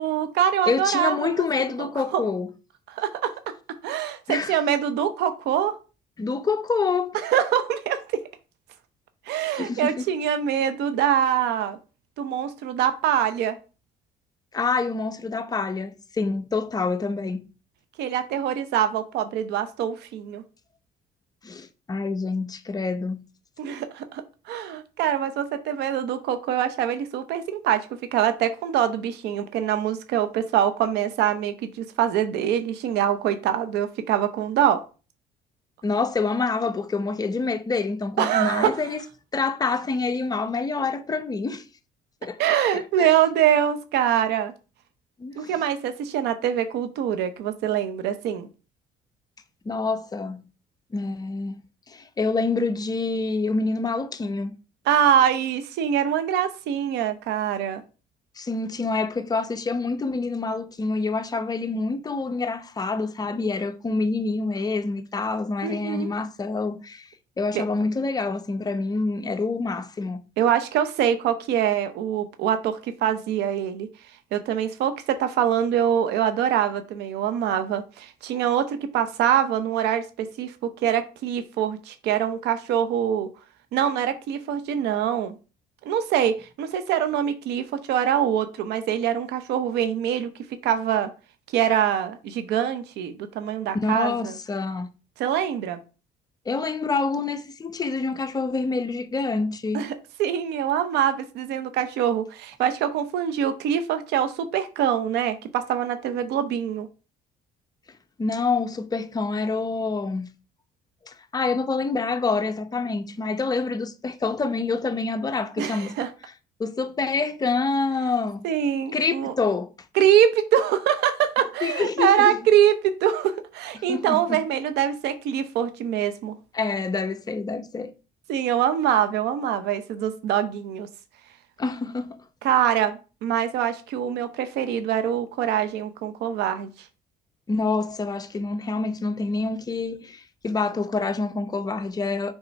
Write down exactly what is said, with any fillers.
Oh, cara, eu Eu tinha adorava muito fazer medo do cocô. cocô. Você tinha medo do cocô? Do cocô. Oh, meu Deus. Eu tinha medo da do monstro da palha. Ai, o monstro da palha. Sim, total, eu também. Que ele aterrorizava o pobre do Astolfinho. Ai, gente, credo. Cara, mas você ter medo do cocô, eu achava ele super simpático. Eu ficava até com dó do bichinho, porque na música o pessoal começa a meio que desfazer dele, xingar o coitado. Eu ficava com dó. Nossa, eu amava, porque eu morria de medo dele. Então, quanto mais eles tratassem ele mal, melhor era pra mim. Meu Deus, cara. O que mais você assistia na T V Cultura que você lembra, assim? Nossa, é, eu lembro de O Menino Maluquinho. Ai, sim, era uma gracinha, cara. Sim, tinha uma época que eu assistia muito O Menino Maluquinho e eu achava ele muito engraçado, sabe? Era com o menininho mesmo e tal, não era em Uhum. animação. Eu achava muito legal, assim, pra mim era o máximo. Eu acho que eu sei qual que é o, o ator que fazia ele. Eu também, se for o que você tá falando, eu, eu adorava também, eu amava. Tinha outro que passava num horário específico que era Clifford, que era um cachorro. Não, não era Clifford, não. Não sei, não sei se era o nome Clifford ou era outro, mas ele era um cachorro vermelho que ficava, que era gigante, do tamanho da casa. Nossa, Você lembra? eu lembro algo nesse sentido de um cachorro vermelho gigante. Sim, eu amava esse desenho do cachorro. Eu acho que eu confundi. O Clifford é o Supercão, né? Que passava na T V Globinho. Não, o Supercão era o. Ah, eu não vou lembrar agora exatamente, mas eu lembro do Supercão também e eu também adorava, porque tinha a música. O Supercão! Sim. o- Cripto! Cripto! Era Cripto! Então o vermelho deve ser Clifford mesmo. É, deve ser, deve ser. Sim, eu amava, eu amava esses dos doguinhos. Cara, mas eu acho que o meu preferido era o Coragem, o Cão Covarde. Nossa, eu acho que não, realmente não tem nenhum que, que bata o Coragem com o Covarde. É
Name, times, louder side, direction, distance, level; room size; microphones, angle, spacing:
voice 1, 0.0-1.5 2.1-2.2 2.9-3.3 3.8-5.8 7.2-8.2 9.3-11.8 12.2-13.6 18.0-20.4 23.6-27.9 28.1-34.8 38.2-38.8 42.4-44.5 45.4-48.5 54.9-57.8 65.6-66.1 67.5-67.6 70.4-73.9 74.3-83.3 83.7-85.4 85.8-90.3 90.6-91.1 91.5-94.4 95.2-95.8 99.7-106.9 115.6-116.1 118.4-119.3 119.9-126.4 128.3-130.9 132.4-136.9, right 9 dB, 80° right, 0.7 m, -24 dB
voice 2, 0.7-2.5 4.3-4.5 6.2-7.2 9.6-10.1 14.5-17.5 21.4-23.2 35.8-39.0 39.3-41.6 42.2-42.4 42.7-43.1 45.2-45.5 49.6-50.4 50.9-51.6 51.9-54.5 58.4-67.1 67.4-70.2 93.8-94.9 96.5-99.8 108.2-110.3 111.1-115.9 116.6-118.4 118.9-119.7 121.6-122.4 123.8-124.4 126.5-127.9 131.6-132.2 137.5-142.3, left 4 dB, 20° left, 0.7 m, -27 dB
6.3 x 3.7 x 5.2 m
cardioid pair, 110°, 17 cm